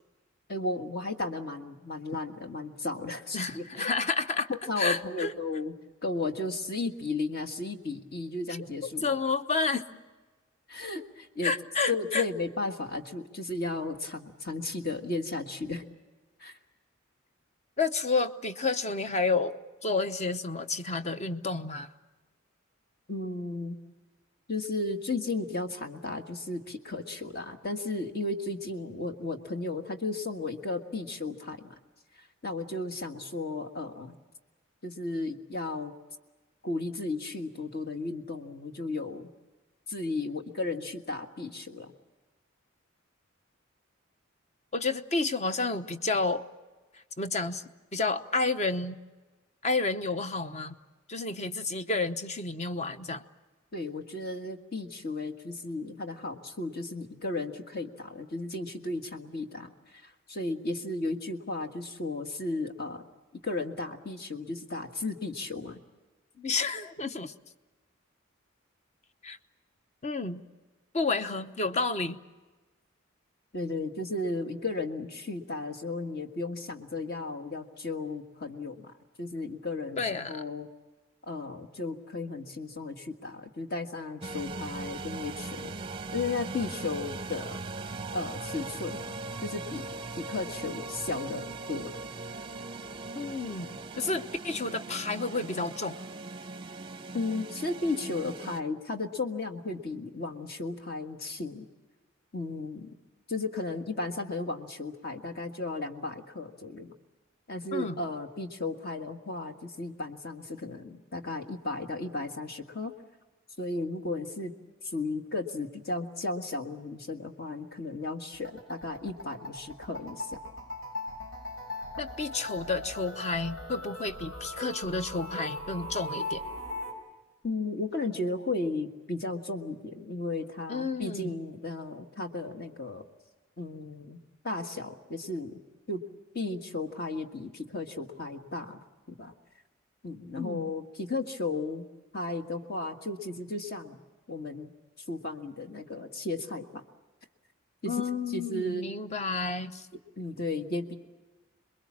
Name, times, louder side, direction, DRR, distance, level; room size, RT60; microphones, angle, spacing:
voice 1, 0.5-3.9 4.5-5.7 6.0-9.2 10.7-11.5 11.9-15.8 16.4-16.6 23.1-23.8 24.5-31.8 32.1-34.1 34.8-35.9 36.6-39.3 39.9-41.9 53.7-63.0 63.4-65.8 73.5-80.7 81.3-85.8 86.1-87.6 88.1-89.1 89.4-89.9 90.2-92.0 97.1-101.6 102.3-102.9 103.3-106.9 107.5-112.9 113.6-114.5 114.8-120.4 127.4-133.1 133.6-134.2 134.4-135.6 135.9-136.0 136.3-138.8 139.1-139.3 140.0-141.8 142.1-144.7 145.1-146.8 147.8-148.0 148.3-148.9 150.2-150.9, left 2 dB, 50° left, 5 dB, 1.7 m, -34 dB
voice 2, 3.3-4.5 4.8-5.3 9.0-9.9 11.4-12.2 17.8-21.9 44.7-46.4 47.2-49.0 49.6-50.7 51.1-53.2 66.4-67.3 69.2-69.4 70.0-70.4 70.9-72.2 80.0-80.4 93.1-96.0 107.7-108.0 122.0-126.4 130.7-131.3 140.3-140.7 147.9-149.9, left 3 dB, 35° left, 10 dB, 0.9 m, -30 dB
sound 1, 84.2-98.6, right 3 dB, 25° right, 0.7 m, -40 dB
sound 2, 118.3-126.9, left 2 dB, 85° left, 6.7 m, -39 dB
27.5 x 22.0 x 7.4 m, 1.2 s
head